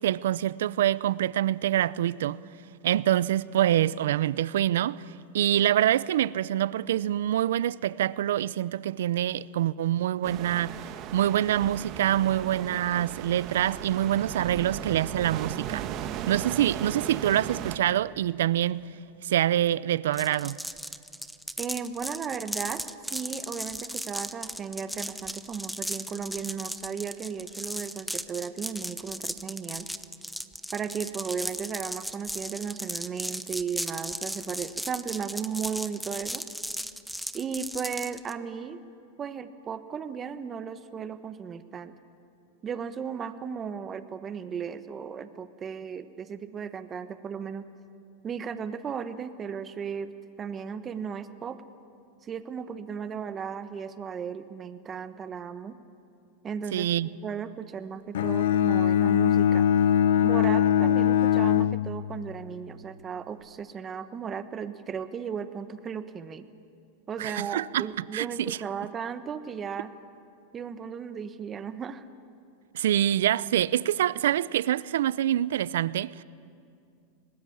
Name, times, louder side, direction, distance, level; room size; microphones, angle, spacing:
voice 1, 0.0-2.4 2.8-5.0 5.3-10.7 11.1-15.9 16.3-18.8 19.2-20.6 56.7-57.1 67.2-67.9 68.1-68.6 72.7-76.2, right 12 dB, 80° right, 0.5 m, -25 dB
sound 1, 10.2-17.8, right 10 dB, 40° right, 1.3 m, -36 dB
sound 2, 20.1-38.3, equal, ahead, 0.8 m, -36 dB
voice 2, 21.6-29.9 30.7-36.4 37.3-38.8 39.2-41.9 42.6-47.6 48.2-50.1 50.4-51.6 52.2-55.8 56.4-56.9 57.2-59.6 60.2-66.4 67.1-69.9 70.5-72.0, right 7 dB, 25° right, 1.2 m, -35 dB
Bowed string instrument, 58.1-62.4, left 9 dB, 80° left, 0.7 m, -22 dB
25.0 x 20.0 x 8.6 m
supercardioid pair, 135°, 0 cm